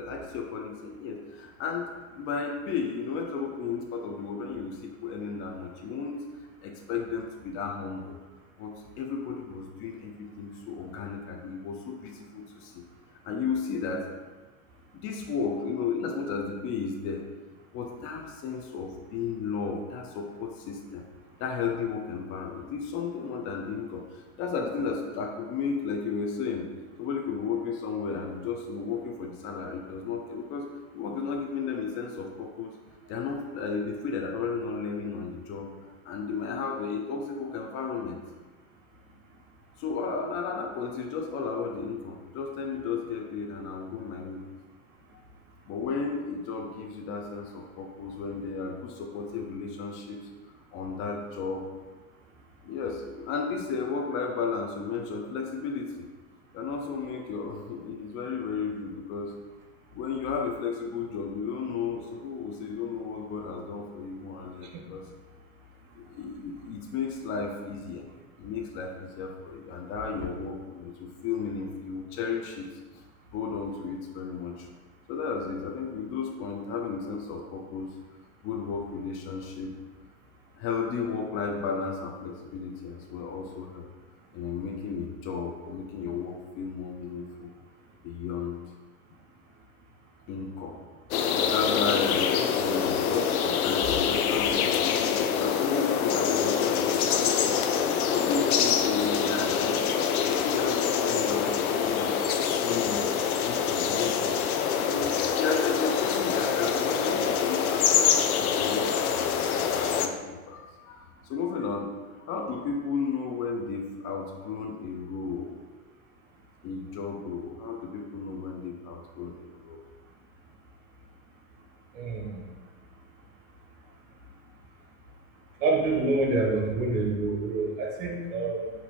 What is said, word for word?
I just see your colleague saying yes. And by pay, you know, when you're working in this part of the world, when you see people earning that much, you won't expect them to be that humble. But everybody was doing everything so organically. It was so beautiful to see. And you will see that this work, you know, in as much as the pay is there, but that sense of being loved, that support system, that healthy work environment is something more than the income. That's the thing that, that could make, like you were saying, somebody could be working somewhere and just, you know, working for the salary does not care because the work is not giving them a sense of purpose. They are not, uh, they feel that they're probably not learning on the job and they might have a toxic work environment. So uh, another point is just all about the income. Just let me just get paid and I'll go my way. But when a job gives you that sense of purpose, when there are good supportive relationships on that job, yes, and this uh, work-life balance you mentioned, flexibility can also make your it's very very good because when you have a flexible job, you don't know. Some people will say you don't know what God has done for you more and less because it, it makes life easier. It makes life easier for you, and that your work it will feel meaningful. You will cherish it, hold on to it very much. So that's it. I think with those points, having a sense of purpose, good work relationship, healthy work-life balance and flexibility as well also help in making a job or making your work feel more meaningful beyond income. That's why so moving on, how do people know when they've outgrown a role, a job role? How do people know when they've outgrown a role? Mm. How do people know when they are not going to go? I think uh,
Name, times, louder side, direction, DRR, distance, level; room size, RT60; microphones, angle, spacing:
voice 1, 0.0-1.9 2.1-6.2 6.6-8.2 8.6-12.8 13.2-14.1 15.0-17.2 17.7-21.0 21.4-26.7 27.0-30.7 30.9-32.8 33.1-35.7 36.0-38.2 39.8-44.4 45.7-50.3 50.7-51.7 52.6-56.1 56.5-59.3 59.9-65.1 66.0-68.1 68.4-72.7 73.3-74.7 75.1-77.9 78.4-79.7 80.6-83.9 84.3-87.5 88.0-88.6 90.3-90.8 91.5-97.8 98.1-99.9 100.2-102.2 102.5-103.1 103.4-104.4 104.8-107.9 108.4-111.9 112.2-115.6 116.6-119.8, left 5 dB, 30° left, 1 dB, 0.5 m, -33 dB
sound 1, 91.1-110.1, left 7 dB, 75° left, 0.6 m, -25 dB
voice 2, 121.9-122.5 125.6-128.7, right 3 dB, 55° right, 1 dB, 1.2 m, -27 dB
4.3 x 2.7 x 4.4 m, 1.3 s
hypercardioid pair, 105°, 43 cm